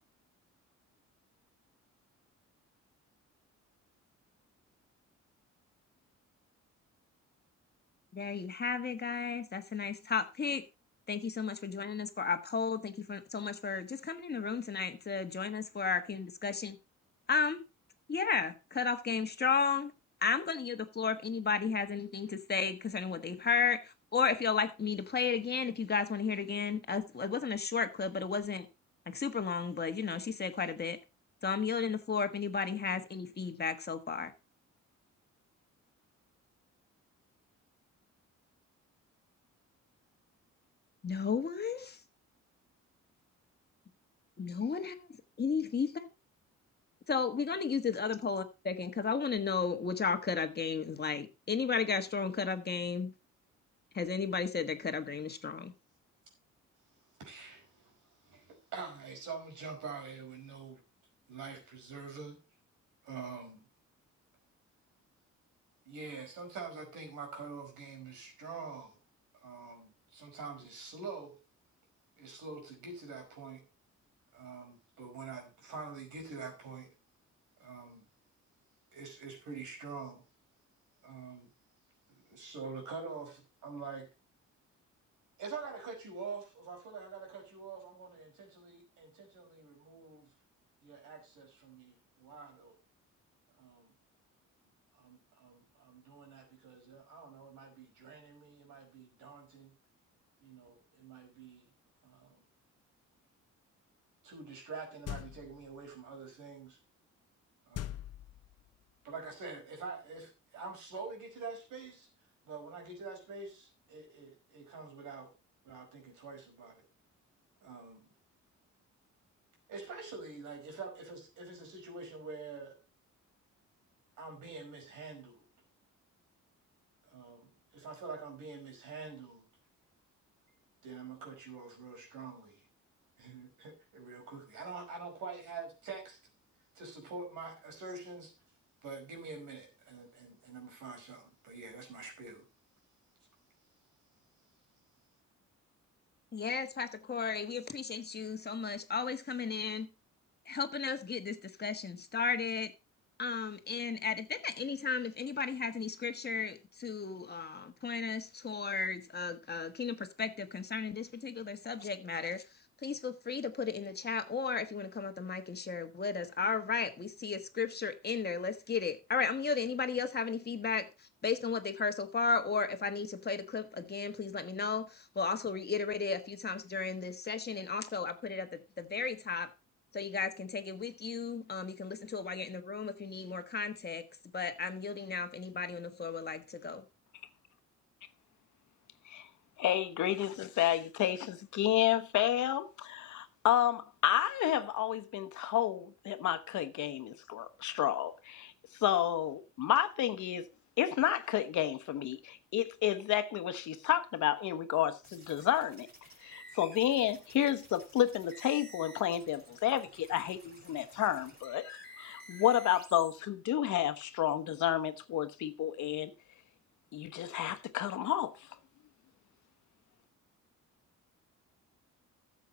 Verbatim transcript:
There you have it, guys. That's a nice top pick. Thank you so much for joining us for our poll. Thank you for so much for just coming in the room tonight to join us for our kingdom discussion. Um, yeah, cutoff game strong. I'm going to yield the floor if anybody has anything to say concerning what they've heard, or if you'd like me to play it again, if you guys want to hear it again. It wasn't a short clip, but it wasn't like super long, but you know, she said quite a bit. So I'm yielding the floor if anybody has any feedback so far. No one? No one has any feedback? So we're going to use this other poll in a second because I want to know what y'all cutoff game is like. Anybody got a strong cutoff game? Has anybody said their cutoff game is strong? All right, so I'm going to jump out here with no life preserver. Um, yeah, sometimes I think my cutoff game is strong. Um, sometimes it's slow. It's slow to get to that point. Um, but when I finally get to that point, um, it's it's pretty strong. Um, so the cutoff, I'm like, if I gotta cut you off, if I feel like I gotta cut you off, I'm gonna intentionally intentionally remove your access from me. Why though? Um, I'm, I'm I'm doing that because uh, I don't know. It might be draining me. It might be daunting. You know, it might be um, too distracting. It might be taking me away from other things. Um, but like I said, if I if I'm slow to get to that space, but when I get to that space, it it, it comes without without thinking twice about it. Um, especially like if I, if it's if it's a situation where I'm being mishandled. Um, if I feel like I'm being mishandled, then I'm gonna cut you off real strongly, real quickly. I don't I don't quite have text to support my assertions, but give me a minute and, and, and I'm gonna find something. But yeah, that's my spiel. Yes, Pastor Corey, we appreciate you so much. Always coming in, helping us get this discussion started. Um, and at, if at any time, if anybody has any scripture to uh, point us towards a, a kingdom perspective concerning this particular subject matter, please feel free to put it in the chat, or if you want to come up the mic and share it with us. All right, we see a scripture in there. Let's get it. All right, I'm yielding. Anybody else have any feedback based on what they've heard so far, or if I need to play the clip again, please let me know. We'll also reiterate it a few times during this session, and also I put it at the, the very top so you guys can take it with you. Um, you can listen to it while you're in the room if you need more context, but I'm yielding now if anybody on the floor would like to go. Hey, greetings and salutations again, fam. Um, I have always been told that my cut game is strong. So my thing is, it's not cut game for me. It's exactly what she's talking about in regards to discernment. So then here's the flipping the table and playing devil's advocate. I hate using that term, but what about those who do have strong discernment towards people and you just have to cut them off?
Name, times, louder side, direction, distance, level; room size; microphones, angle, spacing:
voice 1, 8.1-10.6 11.1-16.8 17.3-17.6 18.1-19.9 20.2-28.7 29.1-31.0 31.4-34.3 41.0-42.0 44.4-44.9 45.4-45.9 47.1-53.1 53.9-55.7 146.3-149.9 150.5-152.7 153.2-162.4 162.8-170.9 171.2-179.5 179.9-184.0 184.3-186.8, left 5 dB, 35° left, 1.4 m, -34 dB
voice 2, 57.2-60.8 61.3-62.4 63.0-63.7 65.9-69.0 69.3-71.4 72.2-73.7 74.3-76.9 77.6-78.1 78.9-80.2 81.0-81.5 82.1-84.1 85.4-90.3 90.8-92.8 93.6-93.9 94.9-99.7 100.4-101.7 102.0-102.4 104.2-106.8 107.7-108.0 109.0-112.1 112.5-115.3 115.6-116.9 117.6-118.0 119.7-122.8 124.2-125.5 127.0-129.5 130.8-132.7 133.2-136.2 136.7-138.3 138.8-142.5, right 4 dB, 85° right, 5.2 m, -46 dB
sound 1, 105.1-105.7 107.7-108.8, left 12 dB, 55° left, 0.6 m, -42 dB
voice 3, 189.6-198.5 198.8-200.5 200.8-205.9 206.2-216.1 216.9-218.5, left 12 dB, 75° left, 1.1 m, -30 dB
sound 2, 205.0-213.1, right 1 dB, 30° right, 4.9 m, -54 dB
13.0 x 7.5 x 4.0 m
cardioid pair, 90°, 30 cm